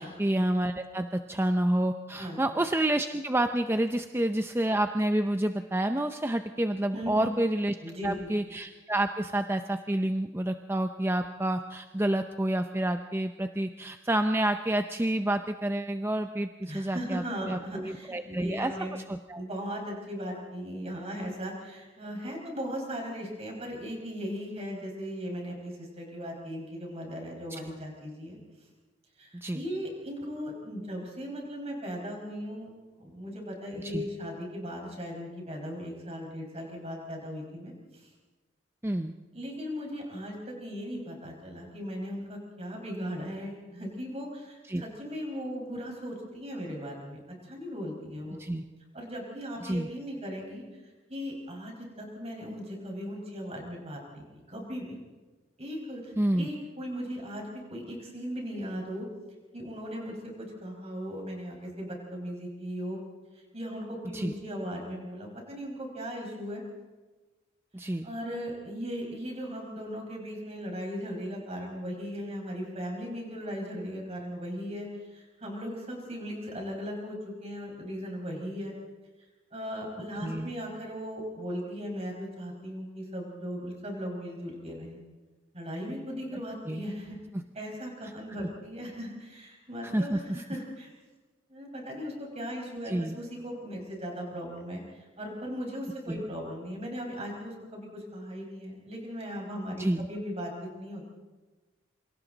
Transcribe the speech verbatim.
कि हमारे साथ अच्छा ना हो। मैं उस रिलेशन की बात नहीं कर रही जिसके जिससे आपने अभी मुझे बताया, मैं उससे हट के मतलब और कोई रिलेशन हुँ, है जी। आपके या आपके साथ ऐसा फीलिंग रखता हो कि आपका गलत हो या फिर आपके प्रति सामने आके अच्छी बातें करेगा और पीठ पीछे जाके आपसे आपकी बुराई करेगा, जी, ऐसा जी। कुछ होता है? बहुत अच्छी बात की। हाँ, ऐसा अ, है तो बहुत सारे रिश्ते हैं पर एक यही है जैसे ये मैंने अपनी सिस्टर की बात की, इनकी जो मदर है, जो हमारी जी, चाची जी हैं। जी, ये इनको जब से मतलब मैं पैदा हुई हूँ, मुझे पता है जी। ये शादी के बाद शायद इनकी पैदा हुई एक साल, डेढ़ साल के बाद पैदा हुई थी मैं। हुँ, लेकिन मुझे आज तक ये नहीं पता चला कि मैंने उनका क्या बिगाड़ा है कि वो जी, सच में वो बुरा सोचती हैं मेरे बारे में, अच्छा नहीं बोलती हैं वो। जी, और जबकि आप जी। यकीन नहीं करेंगी कि आज तक मैंने उनसे कभी ऊँची आवाज़ में बात नहीं की, कभी भी। एक हुँ, एक कोई मुझे आज भी कोई एक सीन भी नहीं याद हो कि उन्होंने मुझसे कुछ कहा हो, मैंने आगे से बदतमीज़ी की हो या उनको कोई जी, ऊँची आवाज़ में बोला हो, पता नहीं उनको क्या इश्यू है। जी, और ये ये जो हम दोनों के बीच में लड़ाई-झगड़े का कारण वही है, हमारी फैमिली में जो लड़ाई-झगड़े का कारण वही है। हम लोग सब सिबलिंग्स अलग-अलग हो चुके हैं और रीज़न वही है। अ, ओके। लास्ट में आकर वो बोलती है मैं तो चाहती हूँ कि सब जो सब लोग मिल-जुल के रहें। लड़ाई भी खुद ही ओके। करवाती है। ऐसा कान भरती है मतलब अ, पता नहीं उसको क्या इश्यू है, बस जी, उसी को मेरे से ज़्यादा प्रॉब्लम है और पर मुझे उससे कोई जी, प्रॉब्लम नहीं है। मैंने अभी आज तक उसको कभी कुछ कहा ही नहीं है, लेकिन मैं अब हमारी जी। कभी भी बातचीत नहीं होती।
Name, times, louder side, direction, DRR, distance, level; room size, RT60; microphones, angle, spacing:
voice 1, 0.0-18.7 19.1-19.4 27.5-27.6 29.3-29.6 33.8-34.0 38.8-39.1 44.7-44.8 48.4-48.6 49.6-49.9 56.2-56.5 64.1-64.3 67.7-68.1 80.2-80.5 86.6-86.8 89.8-90.4 92.9-93.2 96.1-96.2 99.8-100.1, right 1 dB, 10° right, 7 dB, 0.5 m, -29 dB
voice 2, 6.9-7.3 7.8-8.3 16.6-19.0 19.3-28.4 29.2-32.7 33.0-38.1 39.3-48.4 48.9-55.0 55.6-59.1 59.5-63.0 63.5-66.6 68.0-78.7 79.5-85.0 85.5-87.2 87.5-90.9 91.5-101.1, equal, 30° right, 0 dB, 5.2 m, -38 dB
27.0 x 24.5 x 4.0 m, 1.3 s
head